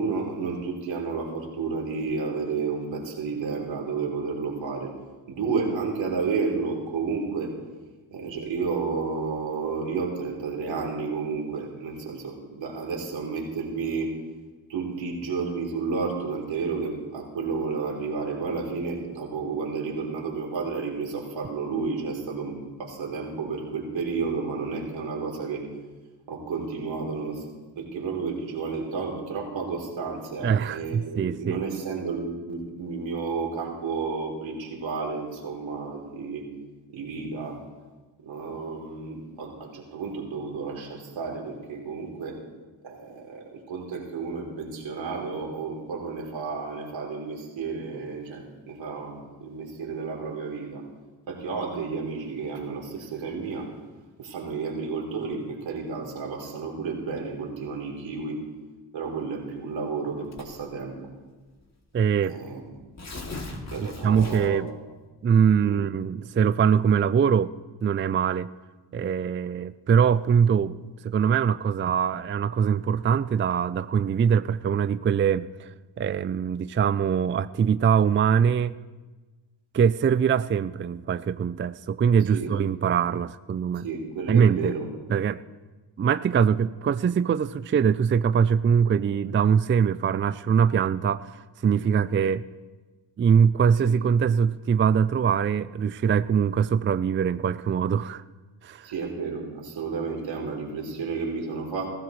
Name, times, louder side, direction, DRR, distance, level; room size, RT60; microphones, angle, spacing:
voice 1, 0.0-4.9 5.3-7.5 8.1-14.1 14.7-25.6 26.3-27.4 27.8-36.5 36.9-37.6 38.2-42.4 42.8-50.8 51.3-53.7 54.2-58.4 58.9-61.0 62.2-62.7 63.6-64.6 65.6-65.8 82.3-82.5 83.8-84.9 93.8-94.0 98.8-101.9, right 4 dB, 75° right, 0 dB, 3.7 m, -31 dB
voice 2, 30.4-31.6 61.9-62.3 63.8-64.7 65.2-67.5 67.8-68.5 68.9-75.7 76.0-78.7 79.7-83.9 84.3-84.7 85.1-85.4 86.0-92.4 93.2-98.2 98.6-98.9, right 7 dB, 30° right, 14 dB, 0.4 m, -23 dB
Tearing, 60.3-60.7 61.6-61.7 62.0-62.1 62.7-64.7, left 2 dB, 35° left, 2.6 m, -38 dB
19.5 x 15.0 x 3.2 m, 1.3 s
cardioid pair, 60°, 45 cm